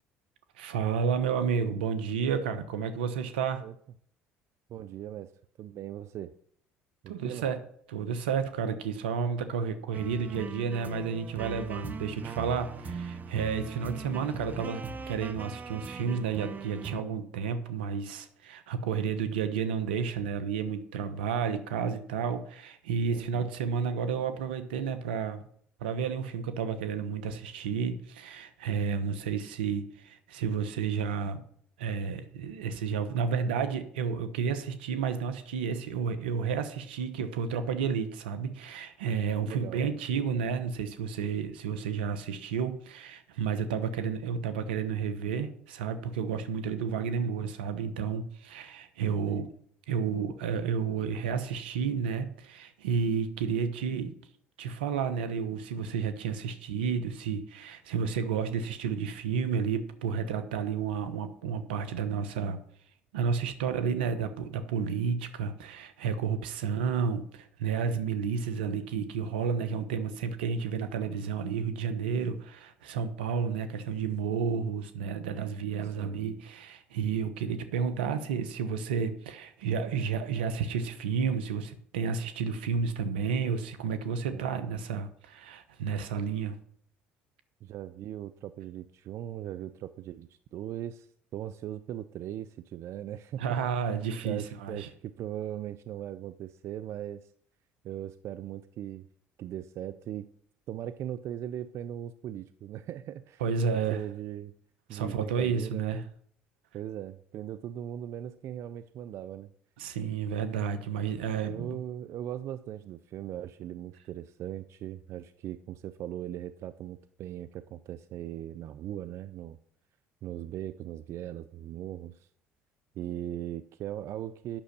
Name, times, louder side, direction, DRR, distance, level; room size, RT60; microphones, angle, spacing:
voice 1, 0.6-3.7 7.1-7.6 7.9-25.5 25.8-31.4 31.8-49.5 49.9-54.1 54.6-62.6 63.1-86.5 93.4-94.9 103.4-104.0 104.9-106.0 109.8-111.8, right 6 dB, 90° right, 10 dB, 1.0 m, -31 dB
voice 2, 4.7-5.3 5.6-6.3 7.0-7.4 23.1-23.5 39.4-39.8 49.3-49.5 75.8-76.3 84.3-84.6 87.6-91.1 91.3-93.4 94.2-97.3 97.8-99.1 99.4-100.3 100.7-104.5 104.9-106.0 106.7-109.5 111.4-119.6 120.2-122.3 123.0-124.6, right 11 dB, 60° right, 13 dB, 0.5 m, -39 dB
sound 1, 9.9-17.0, right 4 dB, 35° right, 0.9 m, -40 dB
8.9 x 6.4 x 7.0 m, 0.62 s
hypercardioid pair, 65°, 5 cm